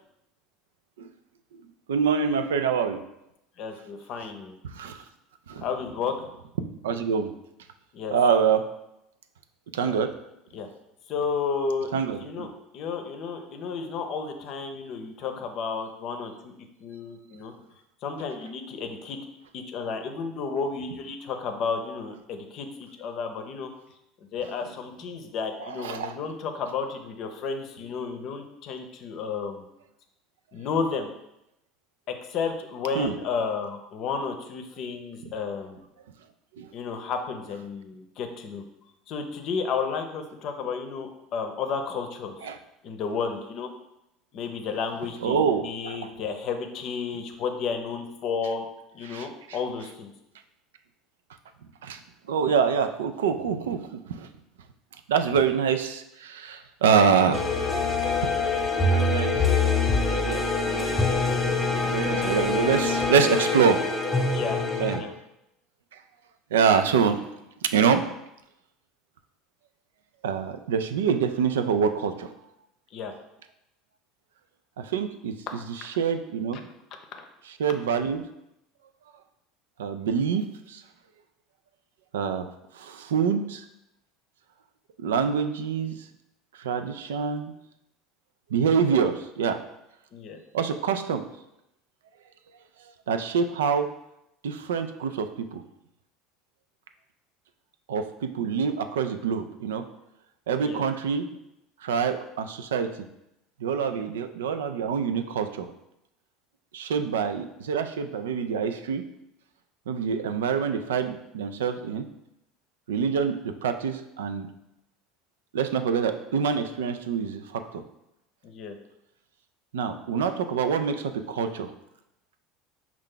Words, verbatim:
Good morning, my friend. How are you? Yes, we're fine. How did work? How's it go? Yes, Ah, well, we thank God. yeah. So Thank you God. know, you know, you know, you know, it's not all the time. You know, you talk about one or two issues. You know, sometimes you need to educate each other. Even though what we usually talk about, you know, educates each other. But you know, there are some things that you know when you don't talk about it with your friends, you know, you don't tend to um, know them except when Hmm. uh, one or two things um, you know happens and you get to know. So today I would like us to talk about you know um, other cultures in the world. You know, maybe the language they Oh, speak, their heritage, what they are known for. You know, all those things. oh yeah, yeah. Cool, cool, cool, cool, cool. That's very nice. Uh, let's let's explore. Yeah, Yeah, agree. yeah. So you know, uh, there should be a definition for what culture. Yeah, I think it's, it's the shared, you know, shared values, uh, beliefs, uh, food, languages, traditions, behaviors. Yeah, yeah, also customs that shape how different groups of people of people live across the globe. You know, every yeah, country, tribe, and society they all have a, they, they all have their own unique culture, shaped by is that shaped by maybe their history, maybe the environment they find themselves in, religion they practice, and let's not forget that human experience too is a factor. yeah, Now we'll now talk about what makes up a culture.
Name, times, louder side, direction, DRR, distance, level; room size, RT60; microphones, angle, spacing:
voice 1, 1.9-3.0 4.6-5.0 5.5-5.6 6.8-7.3 8.1-8.7 9.7-10.1 11.9-12.5 25.6-26.2 32.9-33.1 36.6-36.7 42.4-42.6 45.2-46.0 49.1-49.3 51.8-52.0 52.3-54.3 55.1-57.4 58.2-58.3 58.8-59.3 60.1-60.9 61.8-63.8 64.8-65.0 66.5-67.3 67.7-68.0 70.2-72.3 74.8-75.3 75.8-76.7 77.5-78.2 79.8-80.8 82.1-82.5 82.8-83.7 85.0-86.0 86.6-87.5 88.5-89.6 90.5-91.2 93.1-93.9 94.4-95.6 97.9-99.8 100.5-101.3 101.8-102.9 103.6-105.7 106.7-109.0 109.9-112.1 112.9-114.5 115.5-117.8 119.7-121.7, right 6 dB, 80° right, 9 dB, 0.3 m, -25 dB
voice 2, 3.6-4.6 5.6-6.1 7.9-8.2 9.7-10.0 10.5-10.7 11.1-11.9 12.2-16.5 16.8-17.5 18.0-19.2 19.5-23.7 24.3-29.7 30.5-31.1 32.1-35.8 36.7-38.6 39.1-42.3 42.8-43.7 44.3-45.4 45.6-48.7 48.9-50.1 64.3-64.6 65.0-65.1 72.9-73.1 77.1-77.2 90.1-90.4 100.5-100.8 103.9-104.0 118.4-118.8, left 5 dB, 55° left, 5 dB, 0.6 m, -32 dB
sound 1, 57.3-65.0, left 3 dB, 15° left, 0.9 m, -24 dB
5.4 x 2.4 x 3.7 m, 0.85 s
hypercardioid pair, 75°, 0 cm